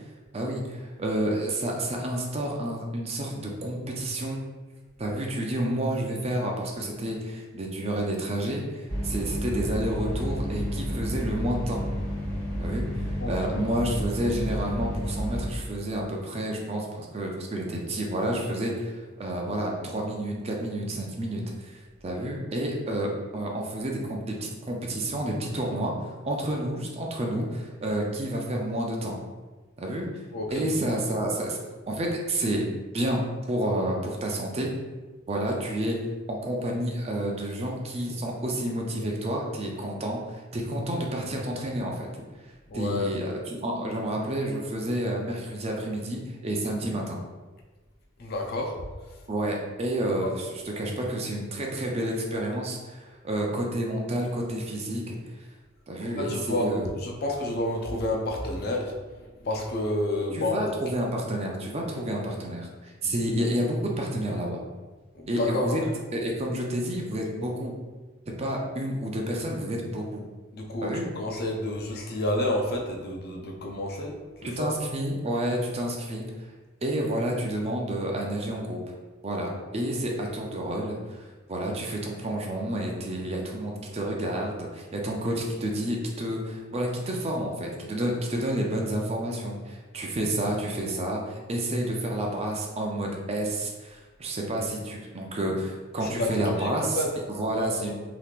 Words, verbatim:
Ah oui, euh, ça, ça instaure un- une sorte de compétition. T'as vu, tu dis, moi je vais faire, parce que c'était des durées des trajets, c'est- c'était des allers-retours et qui faisait le moins de temps. T'as vu? Euh, Ouais. Moi je faisais généralement pour cent mètres, je faisais à peu près, je pense, parce que, parce que j'étais petit, voilà, je faisais euh, voilà, trois minutes, quatre minutes, cinq minutes. T'as vu? Et euh, euh, on faisait des, comp- des petites compétitions, des petits tournois entre nous, juste entre nous, euh, qui va faire moins de temps. T'as vu? Ok. Et ça, ça, ça, ça- en fait, c'est bien pour, euh, pour ta santé. Voilà, tu es en compagnie euh, de gens qui sont aussi motivés que toi. Tu es content. Tu es content de partir t'entraîner, en fait. T'es, Ouais. euh, tu- en- je me rappelais, je le faisais euh, mercredi après-midi et samedi matin. D'accord. Ouais, et euh, je te cache pas que c'est une très très belle expérience, euh, côté mental, côté physique. T'as En vu? fait, Et je c'est, dois, euh, je pense que je dois me trouver un partenaire parce que, tu vas bon, trouver un partenaire. Tu vas trouver un partenaire. C'est, il y, a il y a beaucoup de partenaires là-bas. Et, et vous d'accord. êtes, et et comme je t'ai dit, vous êtes beaucoup. C'est pas une ou deux personnes, vous êtes beaucoup. Du coup, T'as tu vu? me conseilles de juste y aller en fait et de, de, de commencer, c'est Tu ça? t'inscris, ouais, tu t'inscris. Et voilà, tu demandes euh, à nager en groupe. Voilà. Et c'est à tour de rôle. Voilà, tu fais ton plongeon et t'es- il y a tout le monde qui te regarde. Il y a ton coach qui te dit, qui te, voilà, qui te forme en fait, qui te donne, qui te donne les bonnes informations. Tu fais ça, tu fais ça. Essaye de faire la brasse en mode S. Je sais pas si tu, donc, euh, quand C'est tu la fais la technique en brasse, fait. voilà, c'est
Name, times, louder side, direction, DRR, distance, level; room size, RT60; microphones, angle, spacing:
voice 1, 0.3-4.4 5.0-11.8 12.6-25.9 26.2-29.2 29.8-30.1 30.5-31.6 31.9-32.6 32.9-34.7 35.3-36.0 36.3-42.2 42.7-47.2 49.3-55.1 55.9-56.9 60.3-64.6 65.3-65.8 66.1-67.7 68.4-70.2 70.8-71.1 74.4-76.2 76.8-78.8 79.2-97.0 97.3-97.9, right 1 dB, 30° right, 0 dB, 0.4 m, -30 dB
sound 1, 8.9-15.5, equal, 20° left, 1.1 m, -31 dB
voice 2, 30.3-30.9 42.7-43.1 48.2-48.7 56.0-56.7 57.0-60.7 63.0-63.1 65.2-65.8 70.5-74.2 74.5-74.7 96.0-97.1 97.5-97.7, left 1 dB, 50° left, 0 dB, 0.5 m, -30 dB
3.5 x 2.9 x 2.4 m, 1.3 s
head